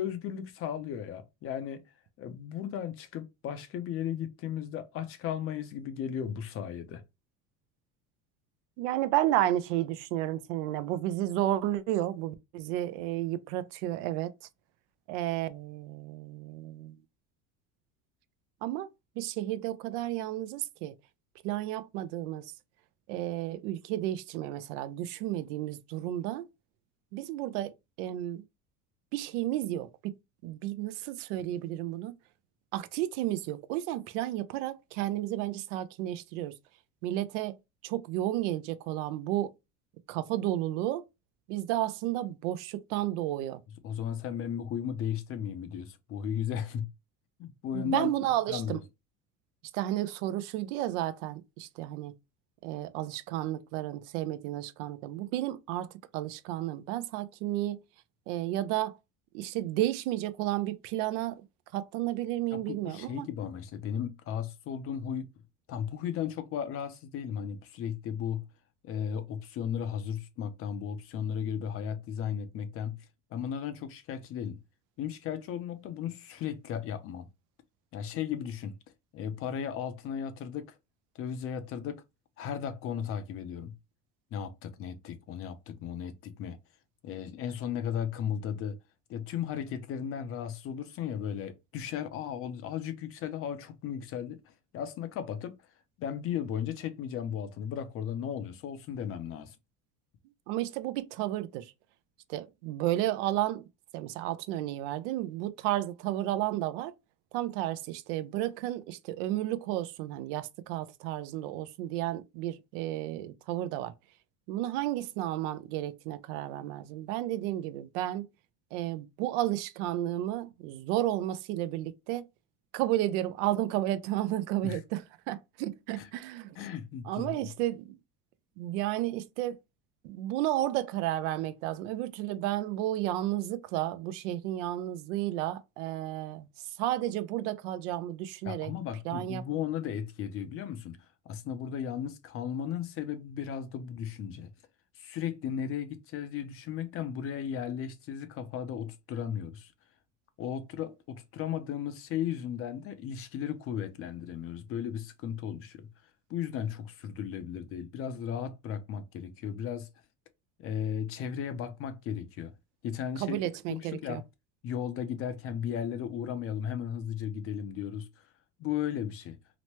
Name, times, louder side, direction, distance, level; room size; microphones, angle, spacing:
voice 1, 0.0-1.8 2.2-7.0 43.8-46.9 47.4-48.1 48.5-48.8 62.5-65.3 65.7-68.4 68.8-73.0 73.3-74.6 75.0-77.3 77.9-78.8 79.1-80.8 81.1-82.0 82.4-83.7 84.3-86.6 87.0-88.8 89.1-95.6 96.0-99.6 124.6-124.8 126.0-126.1 126.6-127.5 138.5-144.5 145.0-149.7 150.4-155.9 156.3-159.9 160.6-162.5 162.8-163.4 163.7-164.2 164.6-168.1 168.6-169.4, left 8 dB, 40° left, 0.5 m, -35 dB
voice 2, 8.8-14.3 15.1-17.0 18.6-18.9 19.2-20.9 21.4-22.5 23.1-26.5 27.1-28.4 29.1-30.1 30.4-32.1 32.7-36.5 37.0-37.6 37.8-39.5 40.1-41.0 41.5-43.6 47.7-48.8 49.7-52.1 52.6-55.9 56.1-57.8 58.3-59.0 59.3-61.3 61.7-63.3 100.5-101.7 102.3-103.6 103.9-106.9 107.3-113.9 114.5-118.3 118.7-122.3 122.7-126.6 127.0-128.0 128.6-129.6 130.0-136.5 136.8-138.7 139.0-139.4 163.2-164.2, right 14 dB, 85° right, 0.5 m, -32 dB
2.9 x 2.1 x 3.0 m
cardioid pair, 140°, 35 cm